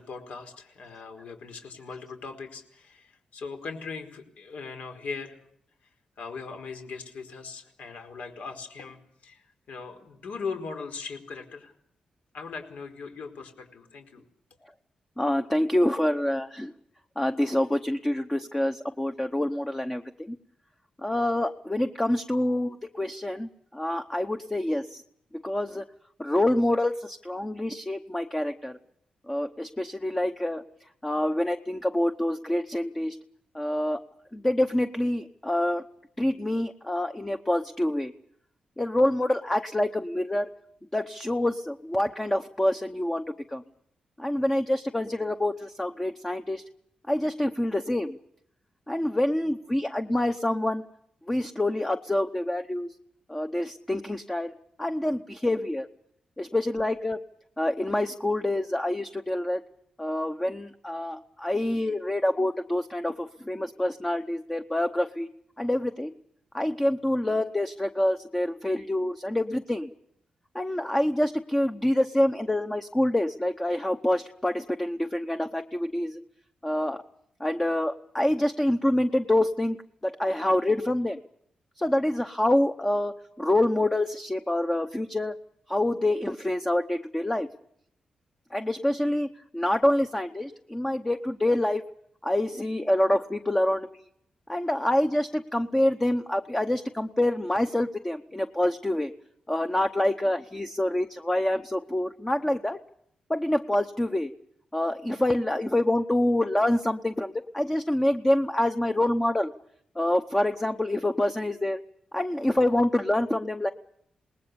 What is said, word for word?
podcast. Uh, we have been discussing multiple topics. So, continuing, uh, you know, here uh, we have an amazing guest with us, and I would like to ask him, you know, do role models shape character? I would like to know your, your perspective. Thank you. Uh, thank you for uh, uh, this opportunity to discuss about a role model and everything. Uh, when it comes to the question, uh, I would say yes, because role models strongly shape my character. Uh, especially like uh, uh, when I think about those great scientists, uh, they definitely uh, treat me uh, in a positive way. A role model acts like a mirror that shows what kind of person you want to become. And when I just consider about some great scientist, I just feel the same. And when we admire someone, we slowly observe their values, uh, their thinking style, and then behavior. Especially like uh, uh, in my school days, I used to tell that uh, when uh, I read about those kind of uh, famous personalities, their biography, and everything, I came to learn their struggles, their failures, and everything. And I just ke- did the same in the, my school days. Like I have post- participated in different kind of activities, uh, and uh, I just implemented those things that I have read from them. So that is how uh, role models shape our uh, future, how they influence our day to day life. And especially not only scientists, in my day to day life, I see a lot of people around me, and I just compare them. I just compare myself with them in a positive way. Uh, not like uh, he's so rich, why I'm so poor, not like that, but in a positive way. Uh, if I if I want to learn something from them, I just make them as my role model. Uh, for example, if a person is there, and if I want to learn from them, like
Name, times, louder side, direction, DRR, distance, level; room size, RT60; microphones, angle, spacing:
voice 1, 0.0-5.4 6.2-11.7 12.3-14.2, left 5 dB, 75° left, 6 dB, 4.8 m, -39 dB
voice 2, 15.2-16.7 17.2-20.0 20.3-20.4 21.0-25.0 25.4-25.8 26.2-28.8 29.3-30.6 31.0-33.2 33.5-34.0 34.3-35.8 36.2-38.1 38.8-40.5 40.9-43.6 44.2-46.6 47.1-48.2 48.9-50.8 51.3-52.9 53.3-55.9 56.4-57.2 57.6-59.6 60.0-65.3 65.6-66.1 66.5-69.9 70.5-76.2 76.6-77.0 77.4-81.2 81.8-85.4 85.7-87.5 88.5-91.8 92.2-94.0 94.5-99.1 99.5-102.8 103.3-104.3 104.7-109.5 110.0-111.8 112.1-113.7, left 1 dB, 10° left, 7 dB, 0.9 m, -26 dB
28.0 x 20.0 x 7.0 m, 0.70 s
wide cardioid pair, 160°, 2 cm